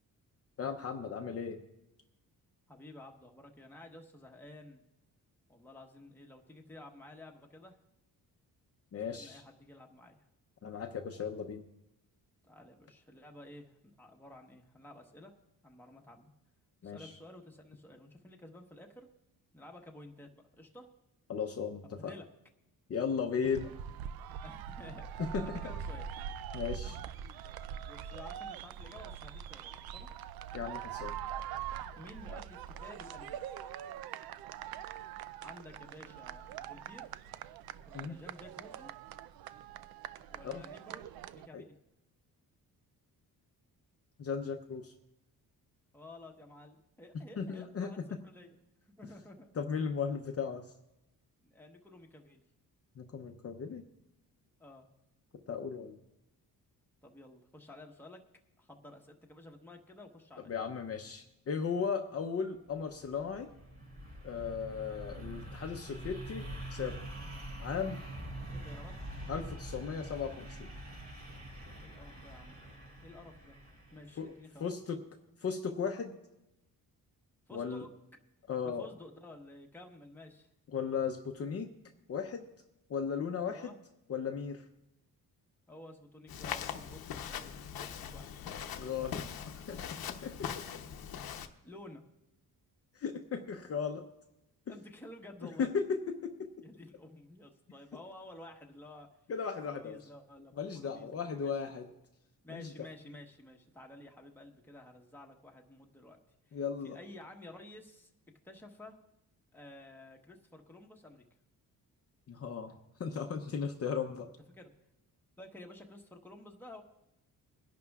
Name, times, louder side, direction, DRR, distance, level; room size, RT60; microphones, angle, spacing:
voice 1, 0.6-1.6 8.9-9.4 10.6-11.6 16.8-17.1 21.3-22.1 22.9-23.7 25.3-25.6 26.5-27.0 30.5-31.2 37.9-38.2 40.4-40.6 41.5-41.6 44.2-44.9 47.4-48.2 49.6-50.6 53.0-53.8 55.5-56.0 60.5-63.5 64.2-66.4 66.7-67.0 67.6-68.0 69.3-70.7 74.2-74.3 74.6-75.0 75.4-76.1 77.5-77.8 78.5-78.9 80.7-81.7 82.1-82.5 82.9-83.7 84.1-84.6 88.8-89.2 89.5-89.8 90.2-90.5 92.9-94.0 95.6-96.5 99.3-100.0 100.6-101.9 102.5-102.7 106.5-107.0 112.3-112.7 113.0-114.3, left 6 dB, 40° left, 4 dB, 0.7 m, -36 dB
voice 2, 2.7-4.8 5.5-7.8 8.9-10.2 12.4-15.3 15.6-16.3 16.8-19.1 19.5-20.9 21.8-22.3 24.4-26.1 27.8-30.1 32.0-33.6 35.4-37.2 37.8-38.9 40.3-41.7 45.9-48.6 48.8-49.5 51.4-52.4 54.6-54.9 57.0-58.2 58.6-60.5 68.4-68.9 71.8-72.6 73.0-73.6 73.9-74.7 77.5-77.9 78.6-80.5 83.4-83.8 85.7-88.3 91.6-92.0 94.7-95.7 96.6-99.1 99.6-101.6 102.4-106.2 106.5-108.1 108.4-109.0 109.5-111.2 114.5-114.7 115.4-116.8, left 1 dB, 5° left, 1 dB, 1.2 m, -52 dB
sound 1, 23.4-41.5, right 9 dB, 85° right, 0.5 m, -43 dB
sound 2, 62.7-74.4, right 1 dB, 50° right, 5.7 m, -45 dB
Walk footsteps, 86.3-91.5, left 8 dB, 75° left, 0.9 m, -41 dB
22.5 x 11.0 x 2.4 m, 0.89 s
cardioid pair, 135°, 36 cm